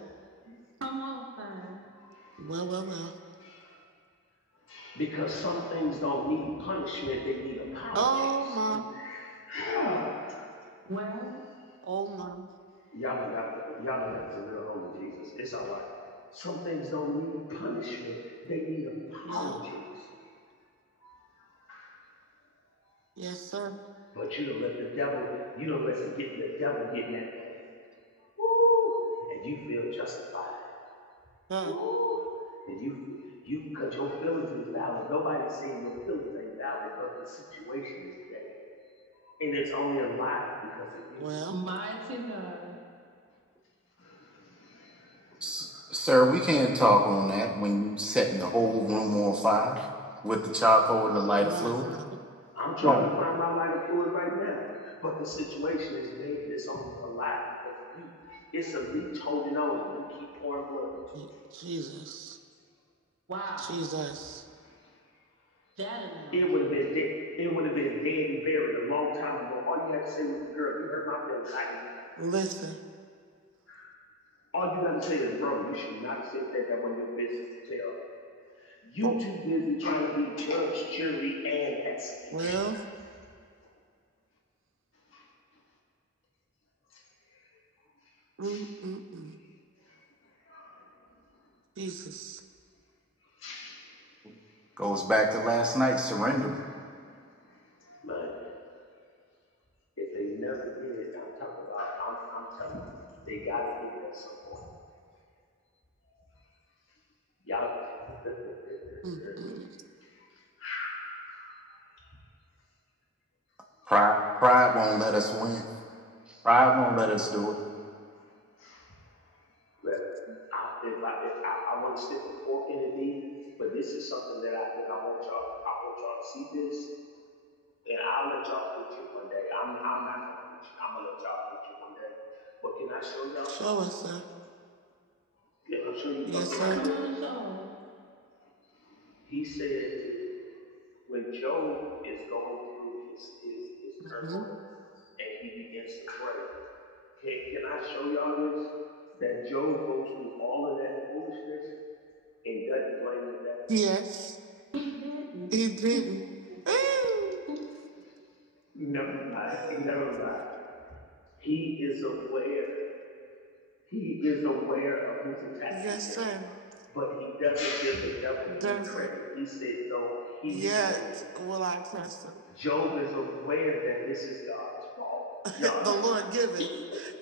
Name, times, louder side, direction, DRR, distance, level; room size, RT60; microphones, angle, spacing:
voice 1, 0.8-1.9 10.8-11.4 41.5-42.8 63.3-63.9 65.8-66.4 136.7-137.7 154.7-155.6 155.9-156.0 156.5-156.9 157.5-157.7, right 2 dB, 85° right, 0 dB, 1.4 m, -36 dB
voice 2, 2.4-3.1 7.9-8.9 11.8-12.5 19.2-19.6 23.2-23.8 31.5-31.7 41.2-41.6 51.4-52.1 61.1-61.3 61.5-62.4 63.7-64.4 72.2-72.8 79.0-79.2 82.3-82.8 88.4-89.4 91.8-92.4 109.0-109.7 133.5-134.2 136.2-136.8 144.0-144.4 153.7-154.4 155.5-156.2 156.7-157.4 159.4-160.0 165.7-166.5 168.5-169.1 170.5-171.0 171.3-172.4 175.4-176.7, right 4 dB, 70° right, 8 dB, 0.6 m, -31 dB
voice 3, 4.7-8.3 8.9-10.3 12.9-15.8 16.4-18.1 18.5-19.8 24.1-25.2 25.6-27.5 28.4-28.9 29.3-30.6 31.6-32.1 32.7-32.9 33.5-37.1 37.5-38.5 39.4-41.2 52.6-54.6 55.0-57.4 58.0-60.0 60.4-60.9 66.3-67.1 67.4-71.9 74.5-77.3 77.7-78.0 78.9-82.1 82.4-82.7 88.4-88.6 93.4-93.7 97.9-98.4 100.0-102.8 103.3-104.6 107.5-107.7 108.2-108.3 108.7-109.4 110.6-111.5 114.6-114.7 119.8-120.0 120.5-122.1 122.4-123.1 123.6-126.7 127.9-128.6 129.0-130.3 130.8-131.4 132.0-132.1 132.6-133.7 135.7-136.9 139.3-140.3 141.1-141.8 142.0-144.5 145.2-146.4 147.2-148.5 149.2-151.6 152.4-153.6 158.7-160.4 161.4-162.8 163.9-166.2 166.9-170.1 170.4-171.2 172.6-174.7 175.0-175.2 175.5-176.3, left 1 dB, 70° left, -4 dB, 1.7 m, -32 dB
voice 4, 45.4-49.9 50.2-51.9 52.8-53.1 94.8-96.6 113.9-115.6 116.4-117.6, equal, 5° right, 0 dB, 0.9 m, -24 dB
22.0 x 7.4 x 2.5 m, 2.2 s
head